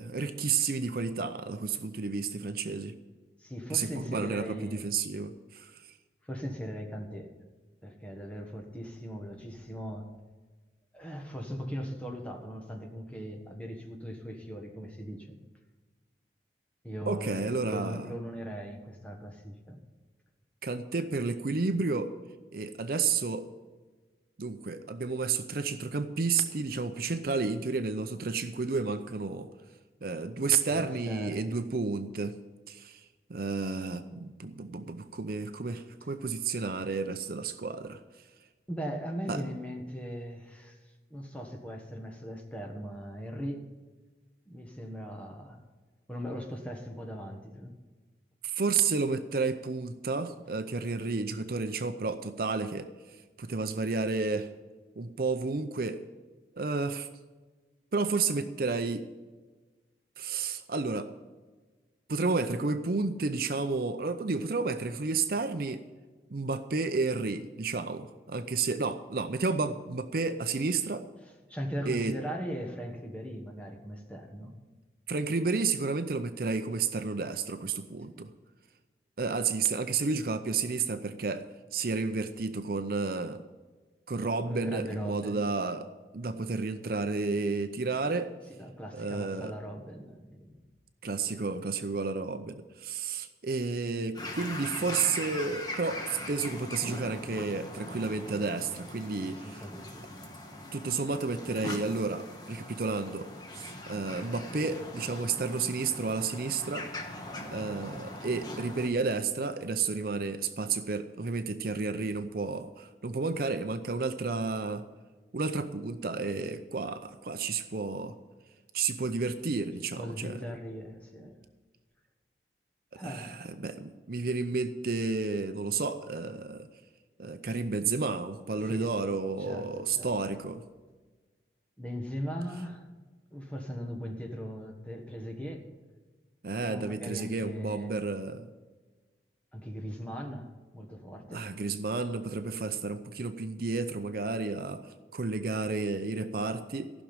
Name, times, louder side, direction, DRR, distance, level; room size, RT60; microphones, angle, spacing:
voice 1, 0.0-2.9 3.7-5.8 17.1-18.1 20.6-22.1 22.5-23.5 24.4-29.5 30.0-32.4 32.7-33.0 33.3-38.0 39.3-39.4 48.4-52.9 53.4-54.5 55.0-56.0 56.6-57.1 57.9-59.1 60.2-61.1 62.1-65.8 66.3-71.0 71.9-72.1 75.1-78.3 79.2-81.5 81.7-83.4 84.1-85.9 86.1-88.3 88.9-89.5 91.0-99.6 100.7-103.3 103.6-106.9 107.5-114.8 115.3-118.1 118.7-120.4 123.0-126.7 127.2-130.6 136.4-138.5 141.3-146.9, right 4 dB, 55° right, 9 dB, 0.6 m, -31 dB
voice 2, 3.4-4.8 6.2-7.3 7.8-10.1 10.9-15.4 16.8-19.8 30.3-31.6 38.7-40.8 41.1-43.6 44.5-45.6 46.1-47.8 71.5-74.5 78.1-78.2 84.5-85.4 88.5-90.6 91.3-91.4 99.2-100.1 120.0-121.4 122.9-123.5 128.6-128.9 129.4-130.1 131.8-132.9 133.3-135.6 136.7-138.0 139.5-141.5, equal, 5° left, 2 dB, 1.5 m, -39 dB
sound 1, 94.2-108.9, left 1 dB, 25° left, 1.4 m, -41 dB
15.0 x 6.2 x 8.8 m, 1.3 s
head